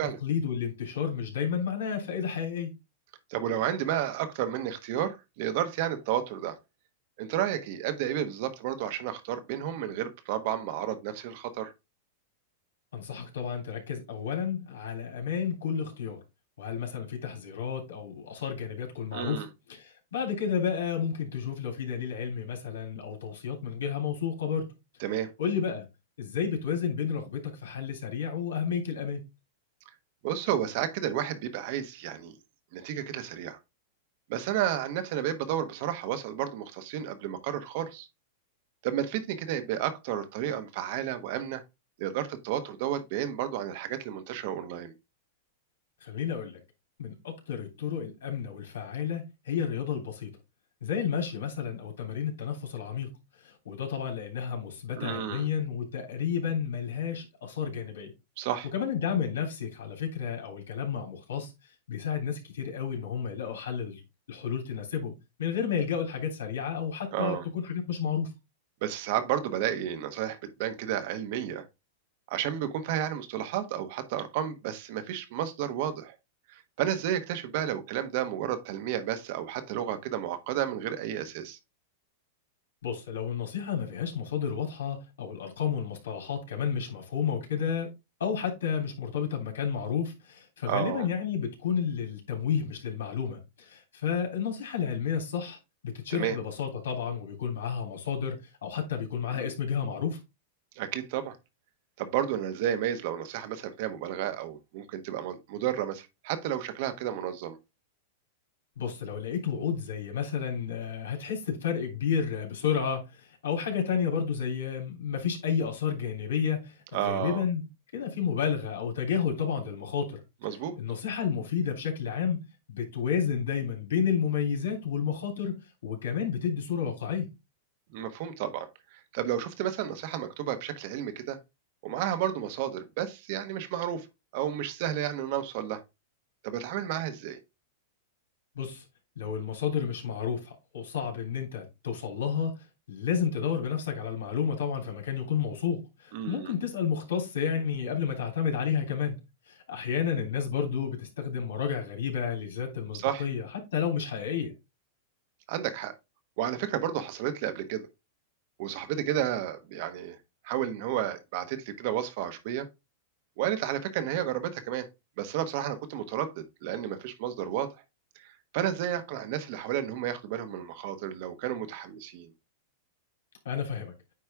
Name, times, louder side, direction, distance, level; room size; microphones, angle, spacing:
voice 1, 0.0-2.7 12.9-16.2 16.6-19.4 19.7-24.7 25.4-25.9 26.2-29.2 46.0-46.6 47.0-50.3 50.8-53.1 53.4-58.1 58.7-61.5 61.9-64.0 64.3-68.3 82.8-87.9 88.2-95.6 95.8-100.2 108.8-116.7 117.0-117.7 117.9-120.2 120.8-122.4 122.7-127.3 138.5-138.8 139.1-142.6 142.9-149.2 149.5-154.5 173.4-173.9, left 7 dB, 85° left, 3.2 m, -31 dB
voice 2, 3.3-6.6 7.2-11.7 19.1-19.5 25.0-25.3 30.2-32.4 32.7-33.6 34.3-38.1 38.8-41.6 42.0-44.9 55.0-55.5 58.4-58.7 67.1-67.4 68.8-71.6 72.3-76.1 76.5-81.6 90.6-91.1 96.1-96.4 99.3-99.5 100.7-101.4 102.0-107.6 116.9-117.4 120.4-120.8 127.9-131.4 131.8-134.1 134.3-135.8 136.4-137.4 146.1-146.5 152.9-153.2 155.5-155.9 156.4-157.9 158.6-160.2 160.4-162.7 163.4-164.9 165.2-167.7 168.2-172.3, right 11 dB, 55° right, 1.2 m, -32 dB
9.4 x 3.3 x 3.4 m
hypercardioid pair, 130°, 0 cm